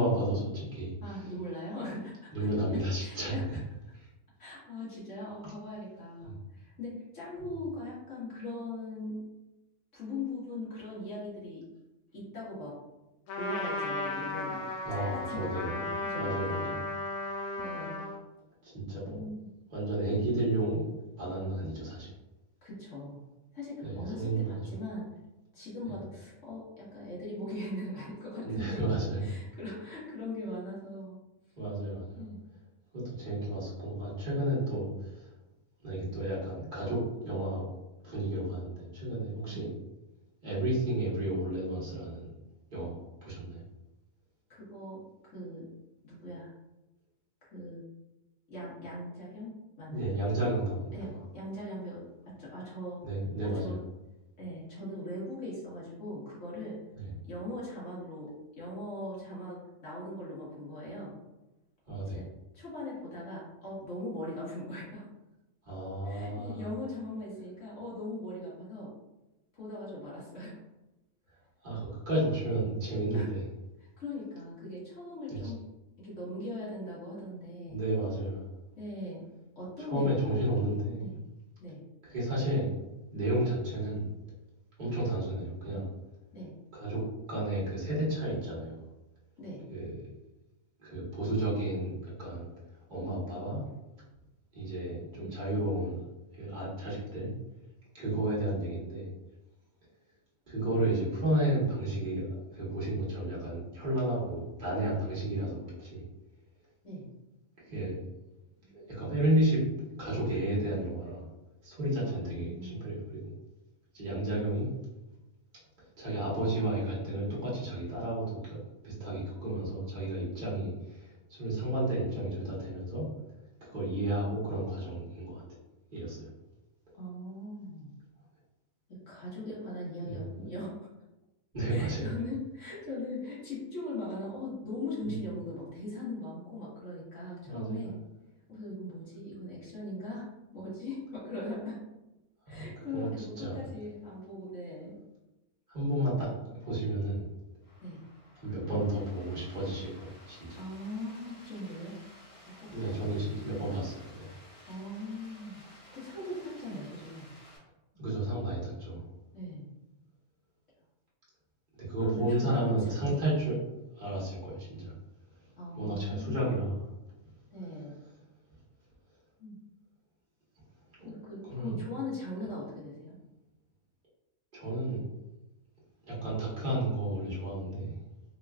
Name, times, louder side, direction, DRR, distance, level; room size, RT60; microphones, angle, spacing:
voice 1, 0.0-0.9 2.3-3.6 4.0-4.1 5.4-5.5 6.2-6.3 14.8-15.8 16.1-16.8 18.6-19.2 19.7-20.9 21.1-22.1 23.8-24.5 25.8-25.9 28.4-29.2 31.6-32.2 32.9-35.3 35.8-37.6 38.0-39.7 40.4-42.3 42.7-43.6 49.9-51.1 53.0-53.8 56.9-57.0 61.9-62.2 65.6-66.6 71.6-73.4 75.3-75.4 77.7-78.4 79.8-81.1 82.0-82.7 83.1-84.0 84.8-85.9 86.7-87.0 87.3-88.8 89.7-90.1 90.8-92.5 92.9-93.6 94.5-96.0 96.3-97.3 97.9-99.1 100.5-106.0 107.7-108.0 108.7-109.6 110.0-111.3 111.6-113.3 113.9-114.7 116.0-118.6 118.8-120.7 121.3-123.0 123.6-125.4 125.9-126.3 130.0-130.2 131.5-132.0 135.0-135.1 137.4-137.8 142.5-142.7 142.9-143.6 145.7-147.2 148.3-150.5 152.7-154.2 157.9-159.0 161.8-163.5 163.9-164.9 165.7-166.7 171.0-171.1 171.5-171.8 174.5-175.0 176.0-178.0, right 1 dB, 35° right, -8 dB, 1.5 m, -32 dB
voice 2, 1.0-3.4 4.4-9.2 9.9-11.7 12.1-12.8 13.4-16.8 17.6-18.1 19.1-19.5 22.6-23.2 23.5-25.0 25.5-28.9 29.2-31.2 32.2-32.4 39.5-39.6 44.5-45.7 46.0-46.5 47.4-47.8 48.5-50.1 50.9-53.0 53.4-53.8 54.4-56.8 57.3-61.1 62.1-62.3 62.5-65.1 66.0-68.9 69.5-70.6 73.1-73.3 74.0-75.6 76.0-77.8 78.7-79.3 79.6-81.2 81.6-81.8 85.7-85.8 86.3-86.5 89.4-89.6 95.2-95.4 98.1-98.2 106.8-107.1 108.6-108.9 112.0-112.8 120.6-120.8 126.9-127.9 128.9-130.9 131.7-138.0 138.5-141.8 142.5-145.0 147.8-148.0 148.5-148.8 150.6-152.0 152.6-153.5 154.7-155.6 155.9-157.3 159.3-159.7 162.0-163.2 165.6-166.7 167.5-167.9 169.4-169.6 171.0-173.2, left 1 dB, 55° left, -7 dB, 1.7 m, -40 dB
Trumpet, 13.3-18.2, left 2 dB, 80° left, 1.1 m, -35 dB
sound 1, 147.6-157.6, left 1 dB, 25° left, 1.0 m, -55 dB
3.9 x 3.0 x 2.3 m, 1.0 s
omnidirectional pair, 1.6 m